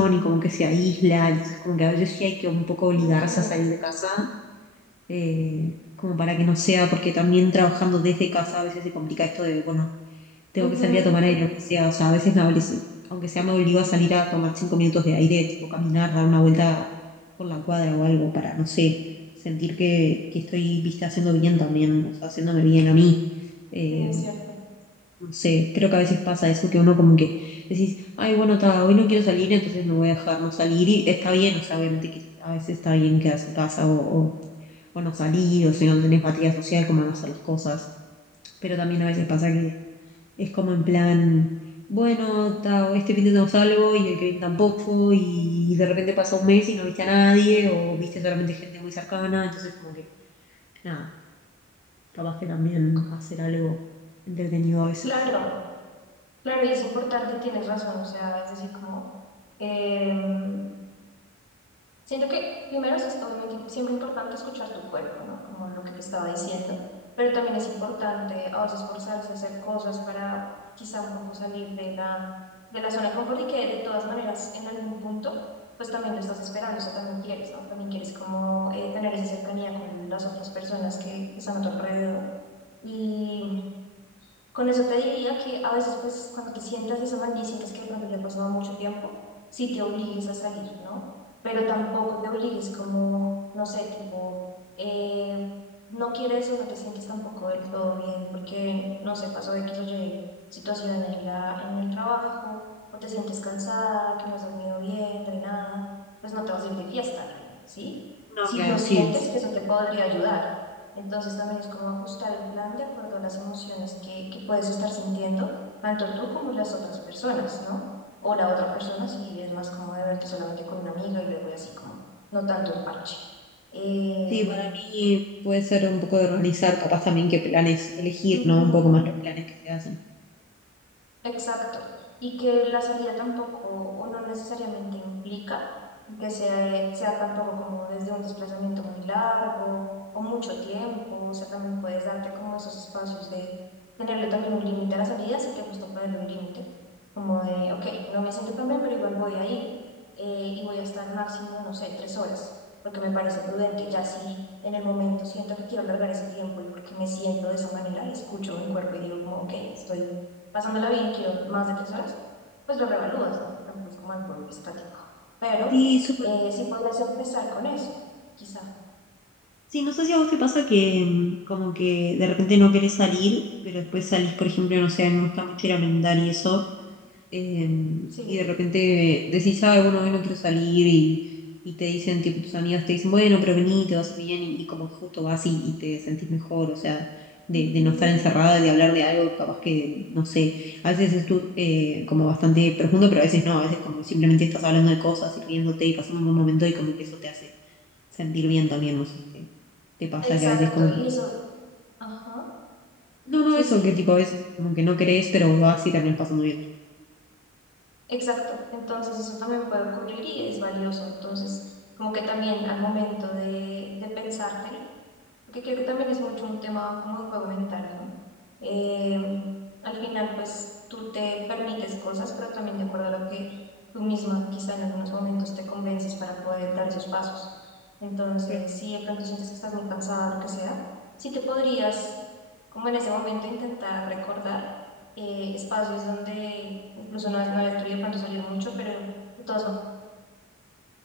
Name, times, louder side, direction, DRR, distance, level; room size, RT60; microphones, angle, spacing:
voice 1, 0.0-4.3 5.1-9.9 10.5-12.8 13.1-16.9 17.4-18.9 19.4-23.2 23.7-24.3 25.2-34.3 34.9-37.8 38.6-39.7 40.4-41.5 41.9-50.0 50.8-51.1 52.1-53.8 54.3-55.1 108.3-109.1 124.3-130.0 165.7-166.3 169.7-176.6 177.3-181.2 181.7-187.0 187.5-197.4 198.2-199.5 200.0-200.9 203.3-204.3 204.6-206.6 228.5-228.6, left 2 dB, 40° left, 4 dB, 0.6 m, -22 dB
voice 2, 2.9-3.5 10.6-11.1 23.9-24.6 55.0-55.6 56.4-59.0 59.6-60.7 62.1-62.4 62.7-66.8 67.2-70.4 70.8-72.2 72.7-75.3 75.8-82.2 82.8-83.6 84.5-89.1 89.5-91.0 91.4-94.4 94.8-95.4 95.9-100.1 100.5-102.6 103.0-105.8 106.2-107.9 108.5-110.4 110.9-115.5 115.8-117.8 118.2-122.0 122.3-123.2 123.7-124.6 128.3-129.0 131.2-131.8 132.2-135.6 136.1-139.8 140.1-143.5 144.0-146.6 147.2-149.7 150.2-152.5 152.8-154.4 154.6-160.1 160.5-162.1 162.7-165.1 165.4-165.7 166.2-167.9 168.4-168.7 178.1-178.4 187.5-188.2 200.2-201.3 202.0-202.5 203.6-203.9 208.1-211.6 212.0-214.8 215.5-218.1 218.6-219.4 219.8-220.6 220.9-223.5 223.9-227.5 228.0-230.8 231.2-232.1 232.7-234.6 235.2-239.0 239.4-239.7, left 1 dB, 75° left, -3 dB, 3.7 m, -29 dB
18.5 x 16.0 x 3.5 m, 1.4 s
head